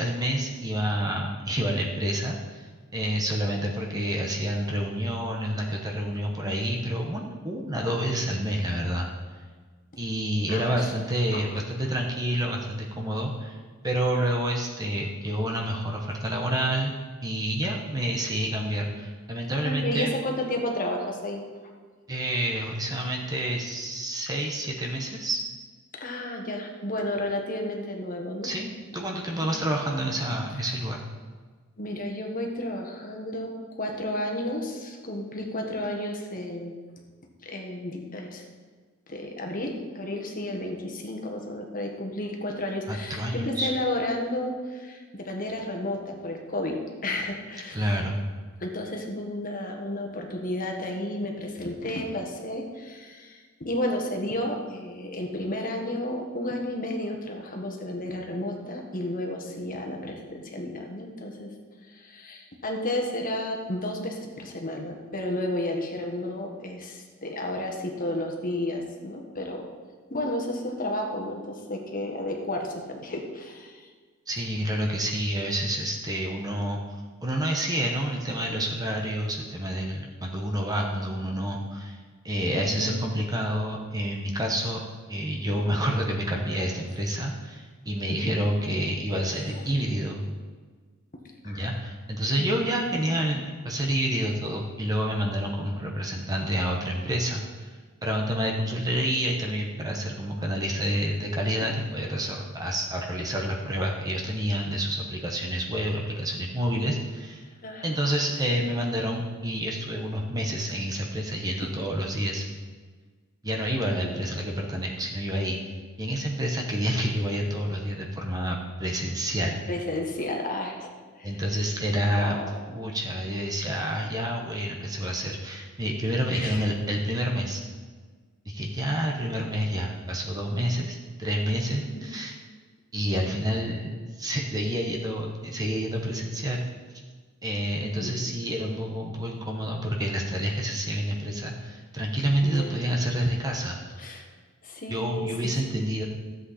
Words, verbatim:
al mes iba, iba a la empresa, eh, solamente porque hacían reuniones, una que otra reunión por ahí, pero un- una, dos veces al mes, la verdad. Y era bastante, bastante tranquilo, bastante cómodo, pero luego este, llegó una mejor oferta laboral y ya me decidí cambiar. Ah, mira, ¿y Lamentablemente, hace cuánto tiempo trabajas ahí? eh, aproximadamente seis, siete meses. Ah, ya. Bueno, relativamente nuevo, ¿no? Sí, ¿tú cuánto tiempo vas trabajando en esa, ese lugar? Mira, yo voy trabajando cuatro años, cumplí cuatro años en, en di- este, abril, abril sí, el veinticinco más o menos, por ahí cumplí cuatro años. Cuatro Yo empecé años. laborando de manera remota por el COVID. Claro. Entonces hubo una, una oportunidad ahí, me presenté, pasé, y bueno, se dio eh, el primer año, un año y medio trabajamos de manera remota y luego sí a la presencialidad, ¿no? Entonces, antes era dos veces por semana, pero luego ya dijeron, no, este, ahora sí todos los días, ¿no? Pero bueno, ese es el trabajo, ¿no? Entonces hay que adecuarse también. Sí, claro que sí. A veces este, uno, uno no decide, ¿no? El tema de los horarios, el tema del cuando uno va, cuando uno no. Eh, a veces es Ujú. complicado. Eh, en mi caso, eh, yo me acuerdo que me cambié a esta empresa y me dijeron que iba a ser híbrido, ¿ya? Entonces yo ya, genial, va a ser híbrido todo. Y luego me mandaron como representante a otra empresa para un tema de consultoría y también para ser como canalista de, de calidad y poder hacer- as- a realizar las pruebas que ellos tenían de sus aplicaciones web, aplicaciones móviles. Ah, Entonces eh, me mandaron y yo estuve unos meses en esa empresa yendo todos los días. Ya no iba a la empresa a la que pertenezco, sino iba ahí. Y en esa empresa querían que yo vaya todos los días de forma presencial. presencial, ay, Entonces era, wow. pucha, yo decía, "Ah, ya, bueno, ¿qué se va a hacer?". Y primero me dijeron el, el primer mes. Dije, ya, el primer mes ya. Pasó dos meses, tres meses, y al final se- seguía yendo, seguía yendo presencial. Eh, entonces sí, era un poco, un poco incómodo porque las tareas que se hacían en la empresa tranquilamente se Ya. podían hacer desde casa. Yo, Sí, yo sí, hubiese sí. entendido,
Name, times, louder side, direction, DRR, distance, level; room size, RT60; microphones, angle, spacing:
voice 1, 0.0-2.6 2.9-9.1 10.0-13.6 13.8-16.9 17.2-20.1 22.1-25.4 28.4-31.0 42.9-43.7 47.7-48.2 74.3-76.8 77.2-82.0 82.2-84.8 85.1-90.2 91.4-97.8 98.0-107.4 107.8-112.4 113.4-115.6 116.0-119.6 121.2-122.4 122.7-127.6 128.5-132.3 132.9-136.6 137.4-143.8 144.9-146.0, equal, 15° right, 0 dB, 1.0 m, -28 dB
voice 2, 10.5-10.9 11.3-11.4 11.8-11.9 19.6-21.4 26.0-28.5 29.4-29.5 30.6-30.7 31.8-36.7 37.4-38.4 39.1-47.9 48.6-61.5 61.9-69.7 70.1-73.9 82.6-83.0 88.2-88.3 89.4-89.6 91.4-91.7 92.6-92.7 107.6-108.0 114.0-114.2 119.7-120.9 121.2-121.4 122.1-122.5 126.3-126.7 131.7-132.0 138.0-138.2 142.4-142.8 144.0-144.3 144.6-145.8, left 1 dB, 40° left, 1 dB, 1.5 m, -32 dB
14.0 x 7.8 x 4.3 m, 1.5 s
head